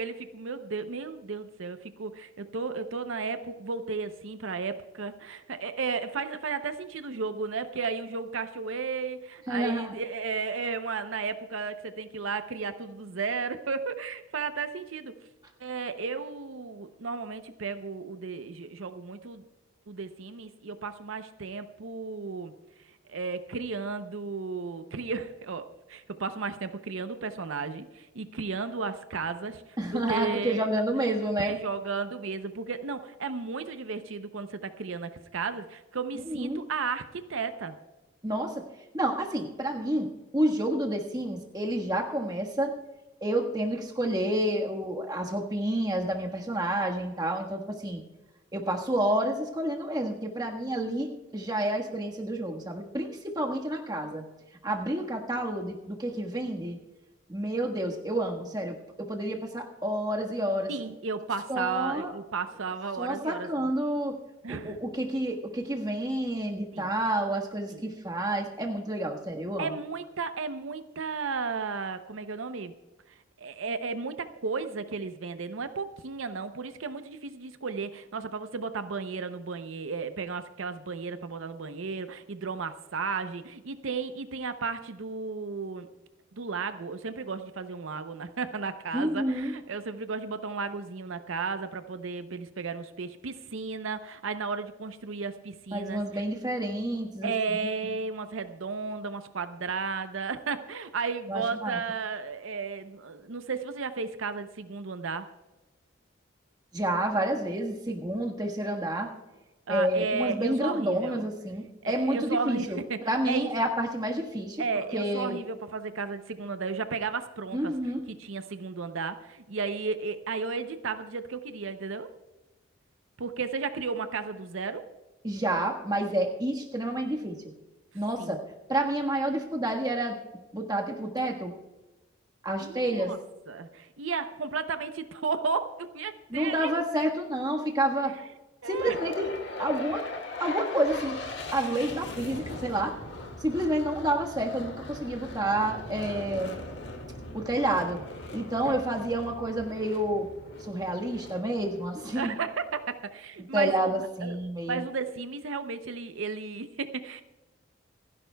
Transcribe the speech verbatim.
Ele fica, meu Deus, meu Deus do céu, eu fico, eu tô, eu tô na época, voltei assim pra época, é, é, faz, faz até sentido o jogo, né? Porque aí o jogo Castaway, aí é, é uma, na época que você tem que ir lá criar tudo do zero, faz até sentido. É, eu normalmente pego o The, jogo muito o The Sims e eu passo mais tempo é, criando, cria, ó, eu passo mais tempo criando o personagem e criando as casas do que, do que jogando mesmo, né? Jogando mesmo, porque não, é muito divertido quando você tá criando as casas, porque eu me uhum. sinto a arquiteta. Nossa, não, assim, pra mim, o jogo do The Sims, ele já começa eu tendo que escolher o, as roupinhas da minha personagem e tal, então, tipo assim, eu passo horas escolhendo mesmo, porque pra mim ali já é a experiência do jogo, sabe? Principalmente na casa. Abrir o catálogo de, do que que vende, meu Deus, eu amo, sério. Eu poderia passar horas e horas. Sim, eu passava, só, eu passava só horas e horas. Só sacando o, o, que que, o que que vende e tal, as coisas que faz. É muito legal, sério, eu amo. É muita, é muita, como é que é o nome? É, é muita coisa que eles vendem, não é pouquinha não, por isso que é muito difícil de escolher. Nossa, pra você botar banheira no banheiro, é, pegar umas, aquelas banheiras pra botar no banheiro, hidromassagem, e tem, e tem a parte do, do lago. Eu sempre gosto de fazer um lago na, na casa, uhum. eu sempre gosto de botar um lagozinho na casa pra poder pra eles pegarem os peixes, piscina, aí na hora de construir as piscinas... Faz umas bem diferentes. É, assim. Umas redondas, umas quadradas, aí eu bota... É, não sei se você já fez casa de segundo andar. Já, várias vezes. Segundo, terceiro andar. Ah, é, é, umas bem grandonas, assim. É muito difícil. Horrível. Pra mim, é, é a parte mais difícil. É, porque... eu sou horrível pra fazer casa de segundo andar. Eu já pegava as prontas uhum. que tinha segundo andar. E aí, e, aí eu editava do jeito que eu queria, entendeu? Porque você já criou uma casa do zero? Já, mas é extremamente difícil. Nossa, Sim. pra mim a maior dificuldade era botar, tipo, o teto. As telhas. Nossa, ia completamente torto. Não dava certo, não. Ficava simplesmente alguma, alguma coisa assim. As leis da física, sei lá. Simplesmente não dava certo. Eu nunca conseguia botar é, o telhado. Então eu fazia uma coisa meio surrealista mesmo, assim. Mas, telhado assim, meio... mas o The Sims realmente ele. ele...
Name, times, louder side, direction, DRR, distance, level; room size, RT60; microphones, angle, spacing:
voice 1, 0.0-15.1 15.6-19.4 19.9-22.5 23.1-30.7 31.4-37.7 60.7-63.5 64.4-64.8 66.7-66.9 67.7-67.8 69.6-72.7 73.4-85.9 86.3-96.2 97.2-105.3 109.7-111.3 111.8-113.7 114.6-117.7 118.1-122.1 123.2-124.8 128.2-128.3 132.6-133.2 133.5-136.7 138.6-139.0 148.6-148.8 152.1-154.4 154.7-157.2, right 4 dB, 85° right, 10 dB, 0.7 m, -34 dB
voice 2, 9.5-9.9 29.8-31.5 36.3-36.6 38.2-38.6 38.9-42.7 43.2-48.0 48.5-54.2 54.6-56.8 57.3-60.7 61.5-62.1 63.0-64.2 64.5-69.7 88.9-89.5 95.7-97.6 97.8-97.9 101.3-101.8 106.7-109.1 109.7-114.6 114.9-115.4 117.5-118.0 125.2-127.4 127.9-128.4 128.7-130.2 130.5-131.5 132.4-133.1 136.3-138.1 138.6-139.3 139.6-140.1 140.4-141.2 141.5-142.9 143.4-146.5 147.3-148.0 148.3-150.3 150.6-152.3 153.5-154.8, right 1 dB, 20° right, 1 dB, 1.4 m, -29 dB
sound 1, 138.7-152.9, left 2 dB, 60° left, 2.0 m, -40 dB
27.5 x 11.0 x 2.3 m, 1.1 s
head